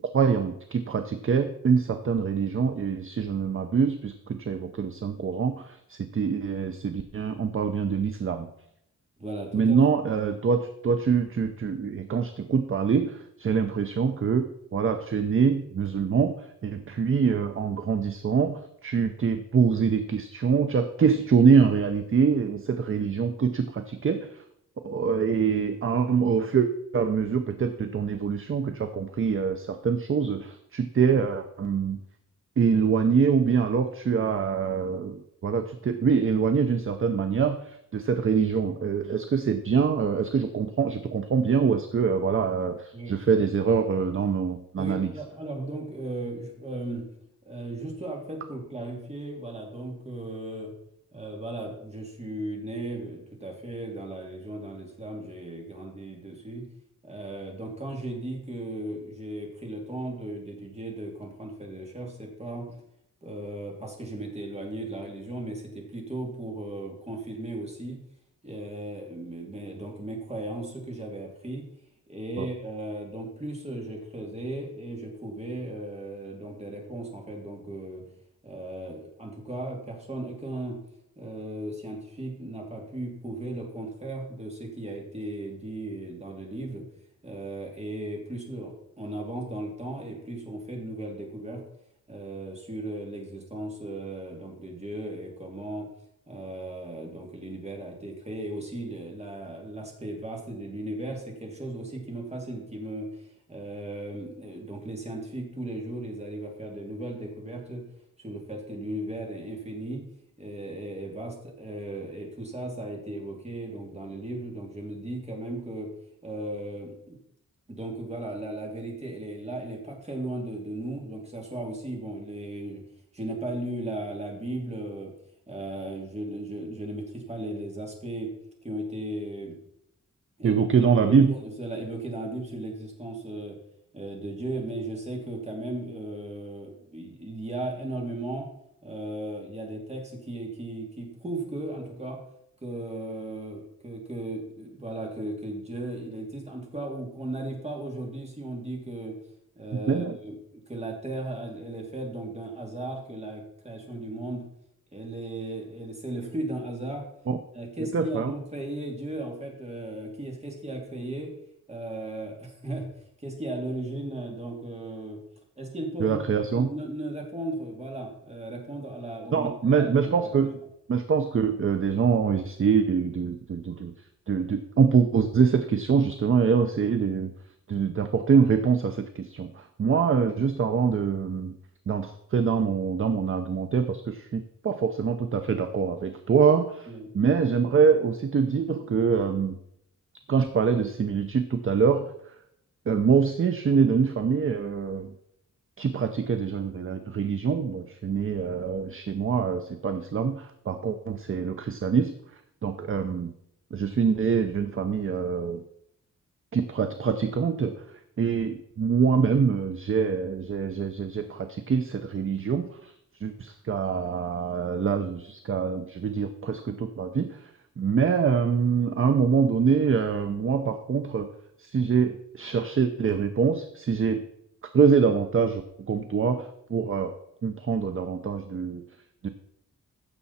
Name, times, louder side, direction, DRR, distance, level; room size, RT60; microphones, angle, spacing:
voice 1, 0.1-8.5 9.5-24.4 24.8-32.0 32.6-45.1 72.4-72.5 130.4-131.3 149.9-150.2 157.3-157.4 157.9-158.3 166.0-166.7 169.3-170.5 170.9-173.9 174.3-177.3 177.7-181.5 181.9-186.9 187.1-189.6 190.3-192.3 192.9-195.1 195.8-202.1 202.6-203.3 203.7-205.6 206.5-207.7 208.2-217.5 217.8-221.3 221.6-224.2 224.7-227.1 227.4-228.8 229.2-229.3, right 6 dB, 45° right, 8 dB, 0.7 m, -24 dB
voice 2, 9.2-9.8 36.1-36.3 42.9-43.4 44.7-47.0 47.4-50.7 51.1-56.7 57.0-62.8 63.2-68.0 68.4-71.6 72.1-78.0 78.4-80.8 81.2-86.8 87.2-91.6 92.1-95.9 96.3-107.9 108.2-110.1 110.4-115.9 116.2-117.2 117.7-122.8 123.1-125.1 125.5-128.3 128.6-129.6 130.4-133.6 133.9-138.5 138.8-142.2 142.6-149.2 149.6-154.5 154.9-157.0 157.5-161.3 161.7-162.9 163.2-165.2 165.6-170.3 186.9-187.1, right 1 dB, 20° right, 0 dB, 2.8 m, -36 dB
15.5 x 6.9 x 4.2 m, 0.77 s
wide cardioid pair, 140°, 30 cm